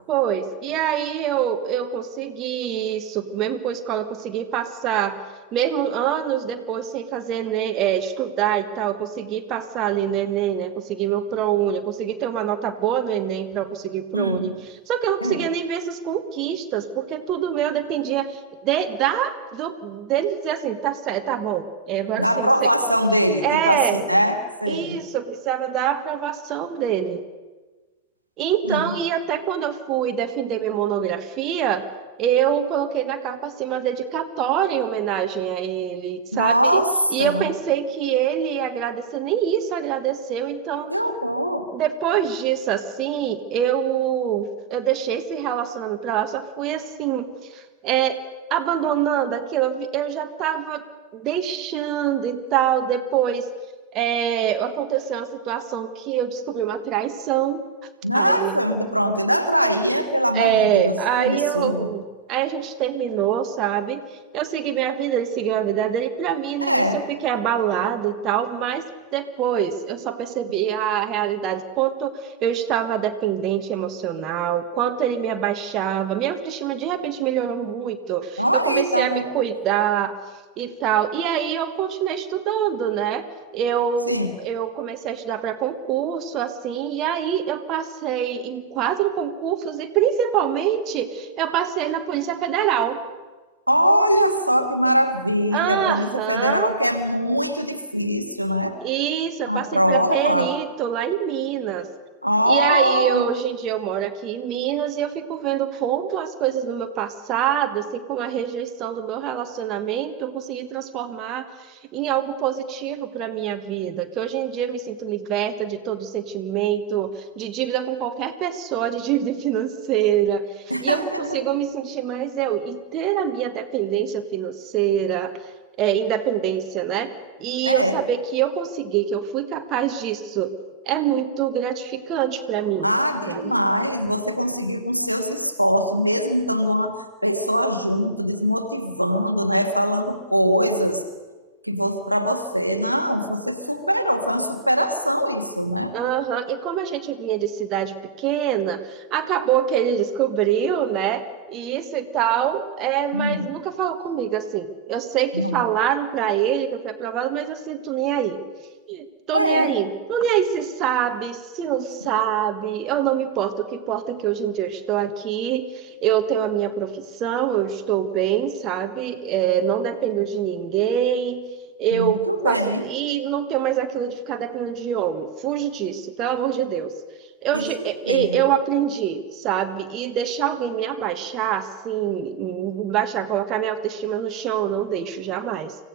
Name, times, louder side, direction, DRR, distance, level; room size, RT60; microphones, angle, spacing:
voice 1, 0.1-5.2 5.5-14.5 14.9-22.7 23.4-24.1 24.7-27.2 28.4-31.8 32.2-36.8 37.1-40.9 41.7-48.2 48.5-50.8 51.1-53.4 53.9-57.6 58.1-58.6 60.3-68.9 69.1-80.2 80.6-83.3 83.5-93.0 95.5-96.7 98.8-101.9 102.5-125.4 125.8-127.1 127.4-130.5 130.9-132.9 133.3-133.5 145.9-158.4 158.9-171.4 171.8-176.9 177.4-185.7, right 10 dB, 35° right, 7 dB, 1.4 m, -25 dB
voice 2, 14.1-14.5 15.2-15.4 22.2-25.0 28.6-28.9 36.3-36.9 37.2-37.4 40.9-41.7 58.0-61.9 66.6-67.0 78.4-79.2 84.1-84.4 93.7-98.8 99.5-100.5 102.2-103.2 120.7-121.4 127.6-127.9 132.8-141.0 141.6-145.9 153.1-153.5 155.3-155.6 159.3-159.7 171.9-172.8 177.5-177.7 178.1-178.4, equal, 90° right, 6 dB, 1.5 m, -22 dB
25.0 x 15.5 x 6.6 m, 1.3 s
figure-of-eight pair, 90°, 0 cm